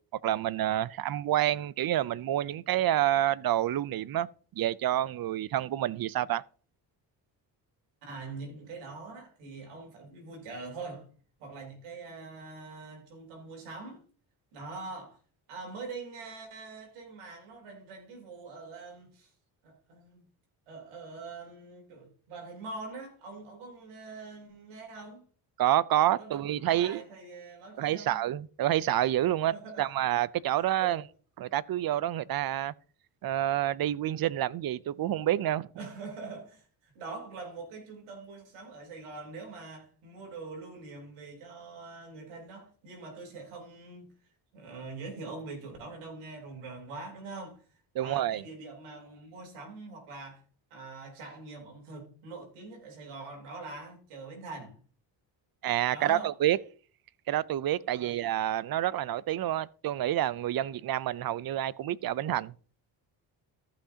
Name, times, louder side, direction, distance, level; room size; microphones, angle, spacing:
voice 1, 0.2-4.3 4.5-6.4 25.6-27.0 27.8-31.0 31.4-32.7 33.2-35.7 47.9-48.4 55.6-56.6 57.3-62.5, right 12 dB, 50° right, 0.5 m, -28 dB
voice 2, 8.0-11.1 11.4-14.0 14.5-15.2 15.5-19.3 19.6-20.3 20.7-25.2 26.2-28.2 29.4-30.0 30.8-31.0 35.8-44.1 44.5-47.6 48.0-50.4 50.7-54.8 55.8-56.3 57.8-58.2, right 3 dB, 90° right, 3.2 m, -44 dB
14.5 x 5.7 x 2.8 m
supercardioid pair, 65°, 49 cm